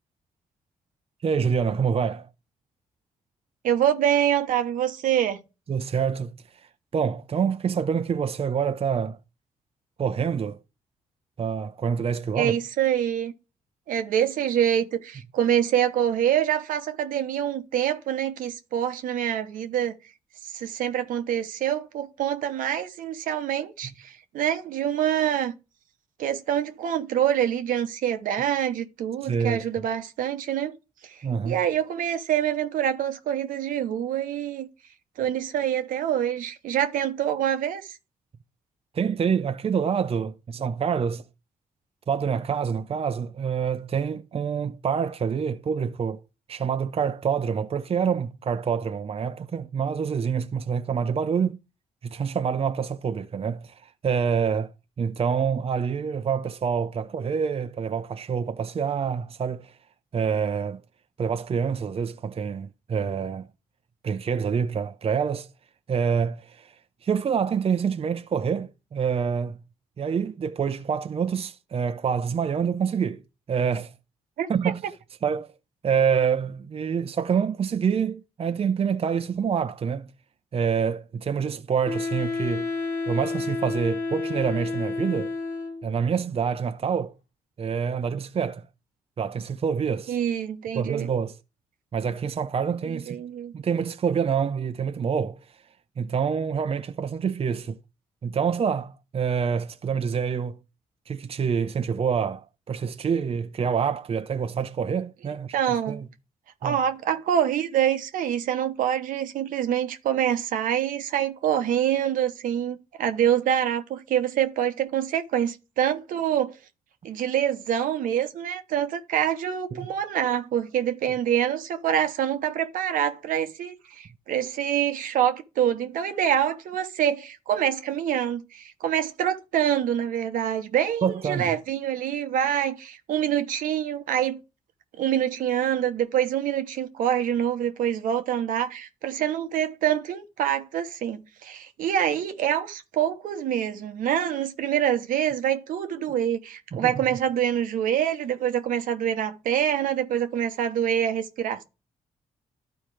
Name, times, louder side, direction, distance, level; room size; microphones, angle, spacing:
voice 1, 1.2-2.3 5.7-6.4 6.9-9.2 10.0-10.6 11.4-12.6 29.2-29.6 31.2-31.6 38.9-41.2 42.1-46.2 46.5-51.6 52.0-59.7 60.1-60.8 61.2-63.5 64.0-65.5 65.9-66.7 67.0-69.6 70.0-73.2 73.5-73.9 74.5-74.8 75.2-75.5 75.8-80.1 80.5-82.7 83.1-85.3 85.8-87.1 87.6-88.6 89.2-90.2 90.7-91.4 91.9-93.2 93.5-95.4 96.0-97.8 98.2-100.6 101.1-106.1 106.6-106.8 119.7-119.9 131.0-131.5 146.7-146.9, right 6 dB, 45° right, 0.7 m, -26 dB
voice 2, 3.6-5.4 12.4-13.3 13.9-19.9 20.5-25.5 26.2-30.7 31.0-31.2 31.4-34.7 35.2-38.0 74.4-74.5 90.1-91.1 92.9-93.5 105.5-106.0 106.6-116.5 117.0-134.4 135.0-151.6, right 10 dB, 80° right, 1.0 m, -25 dB
Wind instrument woodwind instrument, 81.8-86.0, left 3 dB, 90° left, 1.5 m, -30 dB
12.5 x 4.4 x 3.3 m
supercardioid pair, 55°, 14 cm